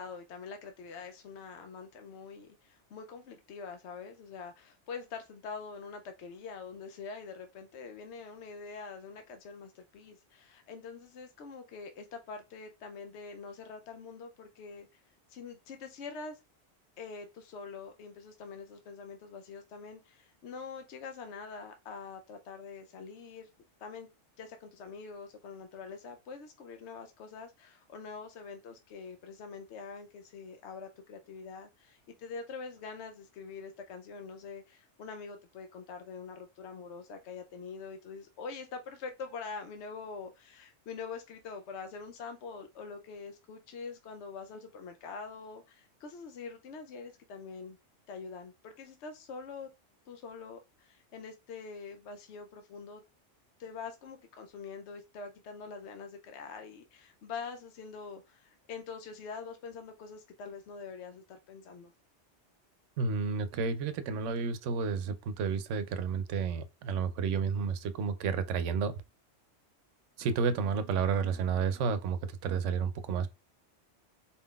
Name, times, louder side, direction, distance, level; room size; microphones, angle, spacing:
voice 1, 0.0-15.0 15.3-16.4 17.0-23.5 23.8-24.1 24.4-47.8 48.1-49.7 50.1-53.0 53.6-61.9, left 5 dB, 70° left, 0.8 m, -45 dB
voice 2, 63.0-69.0 70.2-73.3, right 5 dB, 90° right, 0.9 m, -31 dB
4.3 x 3.7 x 2.3 m
omnidirectional pair, 1.2 m